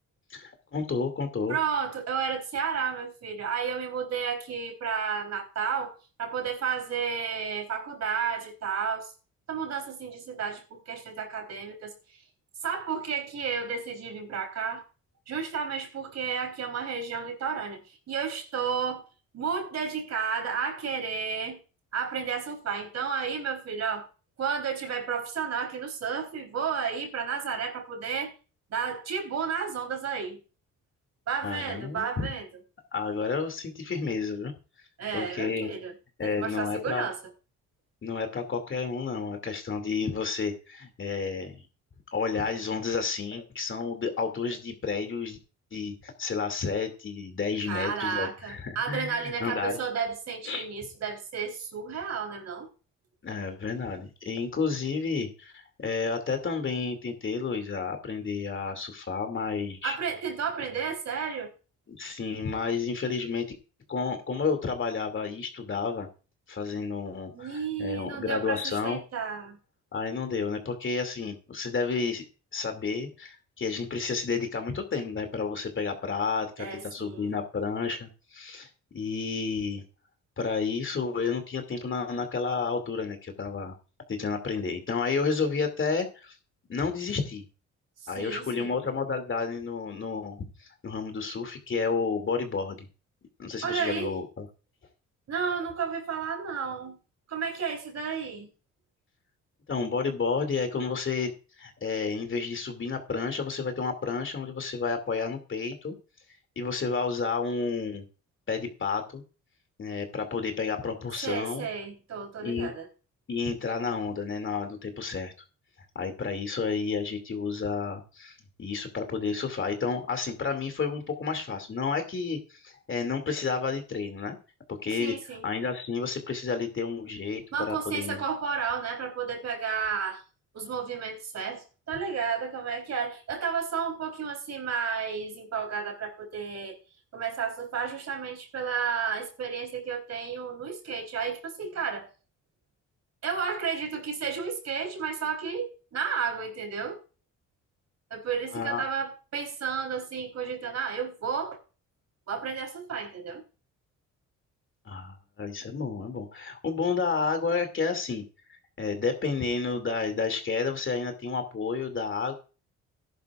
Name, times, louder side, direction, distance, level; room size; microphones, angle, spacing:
voice 1, 0.3-1.6 31.4-32.3 32.9-34.5 35.1-35.7 36.2-37.1 38.0-41.5 42.1-45.4 45.7-49.8 50.4-50.7 53.2-60.0 62.0-63.5 63.9-66.1 66.5-69.0 69.9-72.2 72.5-78.7 78.9-79.8 80.4-83.7 84.1-86.4 86.7-87.4 88.1-92.9 93.4-94.5 99.7-101.3 101.6-105.9 106.6-108.0 108.5-109.2 109.8-111.6 112.4-112.7 113.3-115.3 115.9-124.4 124.7-128.2 148.5-148.8 154.9-158.2 158.8-162.3, left 5 dB, 40° left, 2.6 m, -31 dB
voice 2, 1.5-9.1 9.5-12.2 12.6-14.8 15.3-19.0 19.3-21.6 21.9-24.1 24.4-28.3 28.7-30.4 31.3-32.5 35.0-35.9 36.2-37.2 47.7-52.7 59.8-61.5 67.3-69.6 76.6-77.4 88.0-88.7 93.6-94.1 95.3-97.0 97.3-98.5 111.2-112.9 125.0-125.4 127.5-130.2 130.5-136.8 137.1-142.1 143.2-147.0 148.1-151.6 152.3-153.4, right 6 dB, 60° right, 3.9 m, -32 dB
14.0 x 11.0 x 2.5 m
cardioid pair, 90°, 30 cm